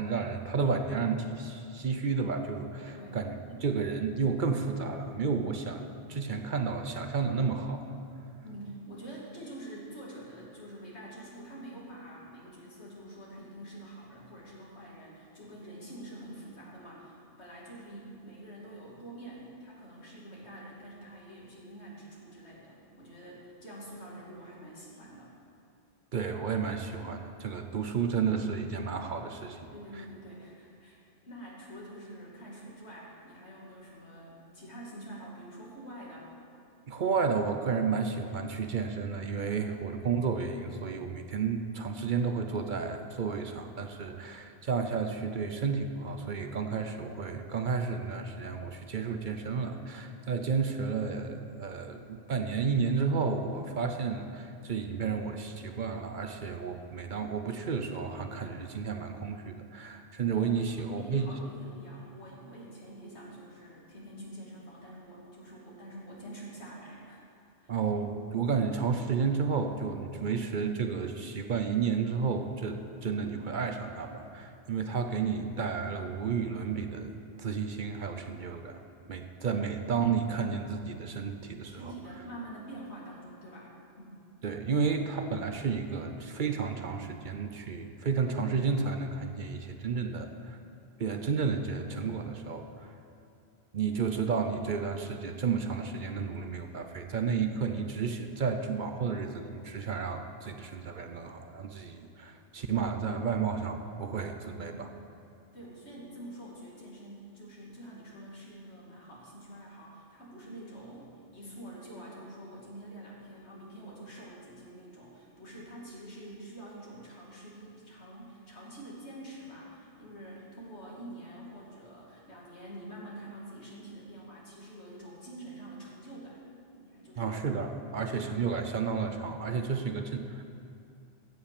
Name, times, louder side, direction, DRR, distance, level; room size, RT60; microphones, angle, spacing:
voice 1, 0.0-7.8 26.1-30.0 36.9-61.2 67.7-78.8 79.1-81.8 84.4-90.6 91.0-92.9 93.7-104.9 127.2-130.4, right 5 dB, 55° right, 6 dB, 0.7 m, -32 dB
voice 2, 8.4-25.3 29.7-36.3 60.5-67.2 67.6-67.7 81.7-84.2 104.5-104.8 105.5-126.5 126.7-127.4, right 1 dB, 85° left, -5 dB, 2.7 m, -46 dB
15.5 x 5.7 x 6.7 m, 2.6 s
omnidirectional pair, 1.1 m